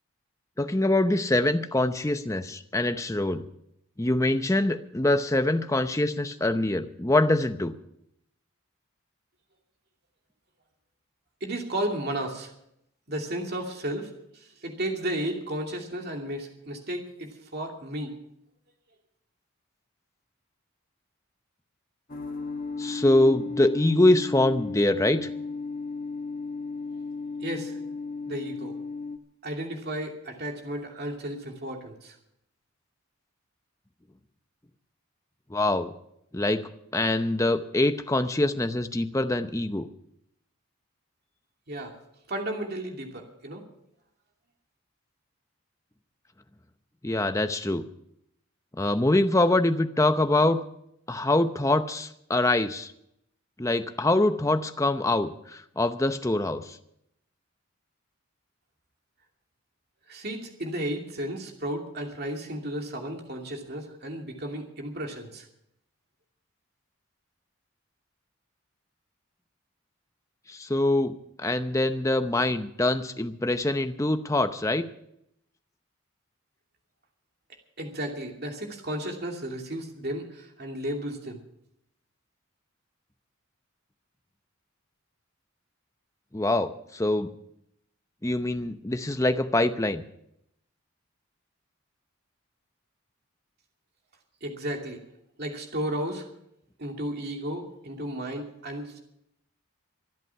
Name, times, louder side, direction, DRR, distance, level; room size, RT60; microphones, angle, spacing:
voice 1, 0.6-3.4 4.0-7.7 22.8-25.3 35.5-35.9 36.3-39.9 47.0-47.8 48.7-50.6 51.1-52.9 53.6-56.8 70.5-74.9 86.3-87.3 88.2-90.0, left 2 dB, 15° left, 9 dB, 0.7 m, -24 dB
voice 2, 11.4-12.5 13.1-14.1 14.6-18.2 27.4-27.7 28.3-28.7 29.4-32.1 41.7-41.9 42.3-43.6 60.1-65.5 77.8-81.4 94.4-95.0 95.4-96.3 96.8-99.0, right 1 dB, 45° right, 2 dB, 2.6 m, -33 dB
sound 1, 22.1-29.2, left 4 dB, 40° left, 1.2 m, -35 dB
25.0 x 8.3 x 5.9 m, 0.75 s
head